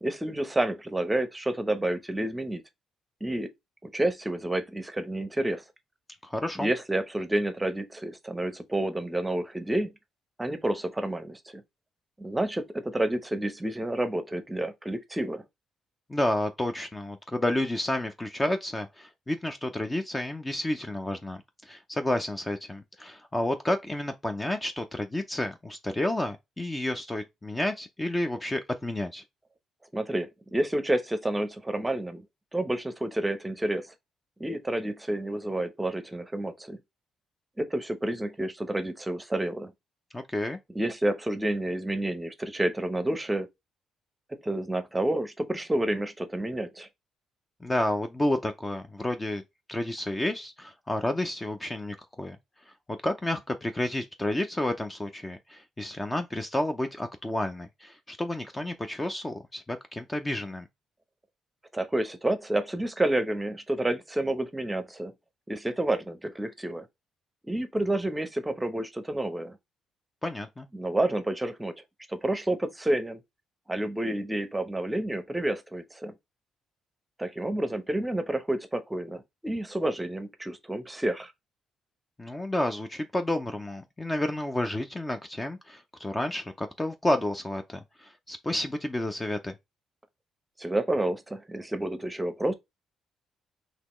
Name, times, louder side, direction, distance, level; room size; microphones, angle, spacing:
voice 1, 0.0-2.6 3.2-3.5 3.8-5.6 6.6-9.9 10.4-11.6 12.2-15.4 29.9-32.2 32.5-33.9 34.4-36.8 37.6-39.7 40.7-43.5 44.4-46.9 61.7-65.1 65.5-66.9 67.5-69.6 70.7-71.7 72.1-73.2 73.7-76.1 77.2-81.3 90.6-92.5, right 1 dB, 10° right, 0.8 m, -29 dB
voice 2, 6.2-6.7 16.1-29.2 40.1-40.6 47.6-49.4 49.7-52.4 53.0-60.7 70.2-70.7 82.2-89.5, left 1 dB, 15° left, 0.6 m, -30 dB
4.1 x 3.0 x 3.1 m
cardioid pair, 90°, 0 cm